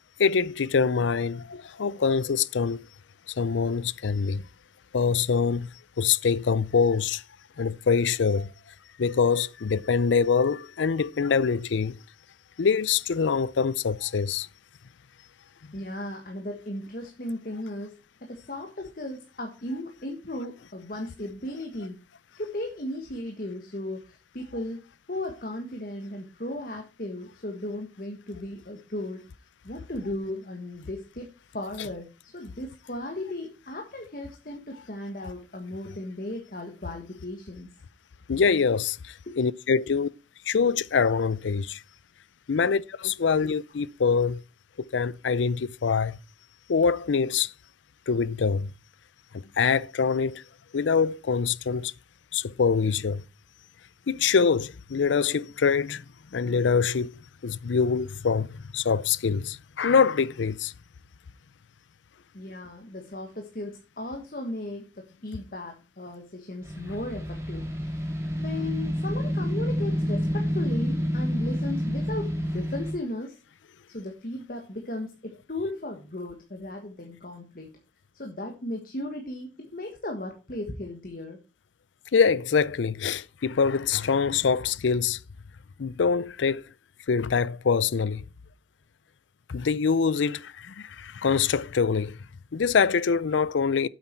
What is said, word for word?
Yet it determines how consistent someone can be. A person who stay composed and pressure because dependable and dependability leads to long-term success. Yeah, another interesting thing is that the soft skills are im- improve uh, one's ability to take initiative. So people who are confident and proactive, so don't wait to be uh, told what to do and they step forward. So this quality often helps them to stand out uh, more than their qual- qualifications. Yeah, yes, initiative huge advantage. Managers value people who can identify what needs to be done and act on it without constant supervision. It shows leadership trait and leadership is built from soft skills, not degrees. Yeah, the softer skills also make the feedback uh, sessions more effective. When someone communicates respectfully and listens without defensiveness, so the feedback becomes a tool for growth rather than conflict. So that maturity it makes the workplace healthier. Yeah, exactly. People with strong soft skills don't take feedback personally. They use it constructively. This attitude not only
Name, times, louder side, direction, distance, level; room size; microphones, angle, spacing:
voice 1, 0.2-2.9 3.3-4.5 4.9-5.7 6.0-7.2 7.6-8.5 9.0-12.0 12.6-14.5 38.3-40.1 40.4-41.8 42.5-44.4 44.8-46.2 46.7-47.5 48.1-48.7 49.3-50.4 50.7-51.9 52.3-53.2 54.1-56.0 56.3-57.1 57.4-60.7 82.1-85.2 85.8-86.7 87.1-88.2 89.5-92.2 92.5-93.9, left 5 dB, 85° left, 0.5 m, -24 dB
voice 2, 15.7-18.0 18.3-22.0 22.4-24.8 25.1-29.2 29.6-37.7 39.3-39.4 62.3-67.7 68.4-73.4 73.9-77.7 78.1-81.4, left 1 dB, 50° left, 1.5 m, -36 dB
sound 1, 66.6-73.0, equal, 15° right, 2.3 m, -28 dB
9.7 x 8.1 x 4.5 m
head